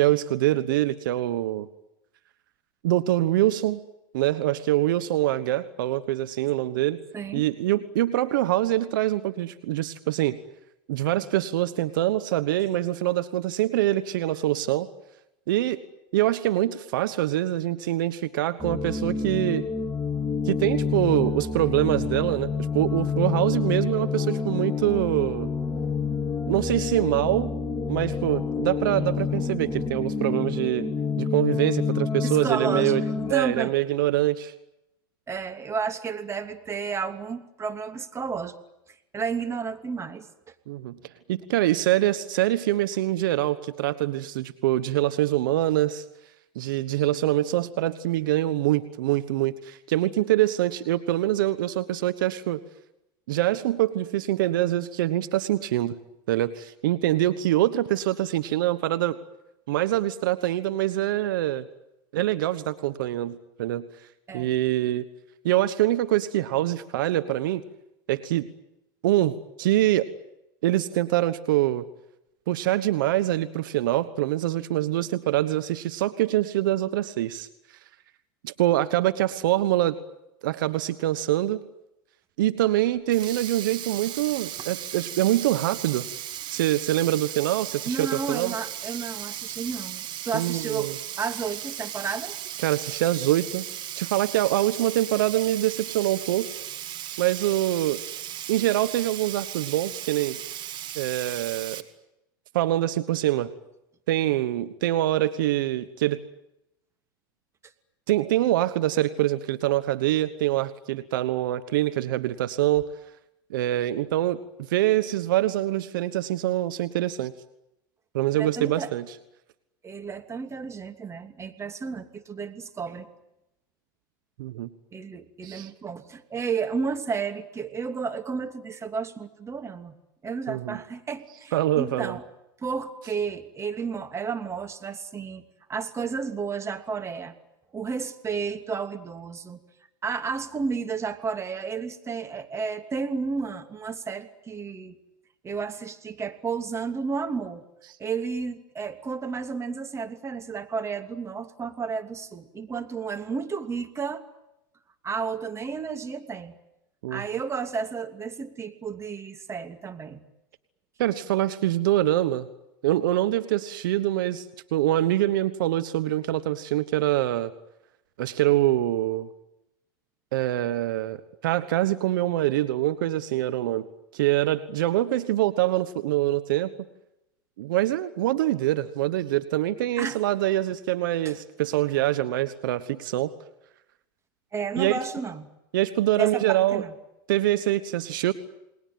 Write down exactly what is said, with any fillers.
é o escudeiro dele, que é o doutor Wilson, né? Eu acho que é o Wilson H, alguma coisa assim, o nome dele. Sim. E, e, o, e o próprio House, ele traz um pouco de, disso, tipo assim, de várias pessoas tentando saber, mas no final das contas sempre é ele que chega na solução. E, e eu acho que é muito fácil, às vezes, a gente se identificar com a pessoa que, que tem, tipo, os problemas dela, né? Tipo, o, o House mesmo é uma pessoa, tipo, muito... Não sei se mal, mas, tipo, dá pra, dá pra perceber que ele tem alguns problemas de, de convivência com outras pessoas, ele é, meio, é, ele é meio ignorante. É, eu acho que ele deve ter algum problema psicológico. Ele é ignorante demais. Uhum. E, cara, e série, série e filme, assim, em geral, que trata disso, tipo, de relações humanas, de, de relacionamentos, são as paradas que me ganham muito, muito, muito. Que é muito interessante. Eu, pelo menos, eu, eu sou uma pessoa que acho... Já acho um pouco difícil entender, às vezes, o que a gente tá sentindo, tá ligado? E entender o que outra pessoa tá sentindo é uma parada mais abstrata ainda, mas é, é legal de estar acompanhando, tá ligado? É. E, e eu acho que a única coisa que House falha pra mim é que, um, que eles tentaram, tipo, puxar demais ali pro final. Pelo menos as últimas duas temporadas eu assisti só porque eu tinha assistido as outras seis. Tipo, acaba que a fórmula acaba se cansando e também termina de um jeito muito... É, é, é muito rápido. Você lembra do final? Você assistiu até o final? Não, eu não assisti não. Tu assistiu hum. as oito temporadas? Cara, assisti as oito. Te falar que a, a última temporada me decepcionou um pouco, mas o... Em geral, teve alguns arcos bons, que nem... É, falando assim por cima, tem, tem uma hora que, que ele... Tem, tem um arco da série que, por exemplo, que ele tá numa cadeia, tem um arco que ele tá numa clínica de reabilitação. É, então, ver esses vários ângulos diferentes assim são, são interessantes. Pelo menos eu é gostei bastante. Ele é tão inteligente, né? É impressionante que tudo ele descobre. Uhum. Ele, ele é muito bom. É uma série que eu, como eu te disse, eu gosto muito do dorama. Eu já uhum. falei. Falou, então, falou. Porque ele, ela mostra assim as coisas boas da Coreia, o respeito ao idoso, a, as comidas da Coreia. Eles têm é, tem uma uma série que eu assisti que é Pousando no Amor. Ele é, conta mais ou menos assim a diferença da Coreia do Norte com a Coreia do Sul. Enquanto uma é muito rica, a outra nem energia tem. Uhum. Aí eu gosto dessa, desse tipo de série também. Cara, te falar acho que de dorama, eu, eu não devo ter assistido, mas tipo, uma amiga minha me falou sobre um que ela estava assistindo que era, acho que era o é, Case com Meu Marido, alguma coisa assim era o nome, que era de alguma coisa que voltava no, no, no tempo, mas é uma doideira, uma doideira. Também tem esse lado aí às vezes que é mais, que o pessoal viaja mais pra ficção. É, não e gosto aí, não. E aí, tipo, dorama em geral, teve esse aí que você assistiu?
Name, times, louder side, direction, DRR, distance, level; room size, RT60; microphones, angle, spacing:
voice 1, 0.0-1.7 2.8-3.8 4.1-7.0 7.3-10.4 10.9-14.9 15.5-15.8 16.1-19.6 20.4-25.5 26.5-27.5 27.9-30.9 31.2-33.0 33.3-34.5 40.7-41.0 41.3-46.0 46.5-52.6 53.3-56.0 56.3-59.2 59.7-61.7 62.1-63.9 64.3-65.1 65.4-67.6 68.1-68.5 69.0-70.1 70.6-71.9 72.5-77.5 78.4-80.0 80.4-81.6 82.4-86.1 86.5-88.5 90.3-91.0 92.6-93.6 94.0-96.5 97.2-98.0 98.5-100.4 100.9-101.8 102.5-103.5 104.1-106.2 108.1-112.9 113.5-117.3 118.1-119.1 124.4-124.7 125.4-125.7 130.5-130.8 131.5-132.2 157.0-157.2 161.0-162.5 162.8-164.5 164.7-167.5 168.2-169.3 170.3-173.9 174.1-176.7 177.6-183.3 184.8-185.0 185.7-186.8 187.3-188.3, right 14 dB, 75° right, 13 dB, 1.2 m, -24 dB
voice 2, 7.1-7.4 32.2-32.9 33.3-33.7 35.3-38.6 39.1-40.5 64.3-64.5 87.8-92.4 118.3-118.9 119.8-123.1 124.9-130.0 130.2-132.2 132.6-135.4 135.7-137.3 137.7-139.6 140.0-145.0 145.4-147.6 148.0-154.2 155.0-156.5 157.1-160.2 180.0-180.2 181.2-181.3 184.5-185.5 186.1-186.9, right 5 dB, 25° right, 8 dB, 2.8 m, -32 dB
sound 1, 18.6-33.3, left 5 dB, 15° left, 1.6 m, -28 dB
Sink (filling or washing), 83.0-101.8, right 11 dB, 45° right, 2.5 m, -36 dB
29.0 x 20.5 x 9.4 m, 0.89 s
hypercardioid pair, 90°, 11 cm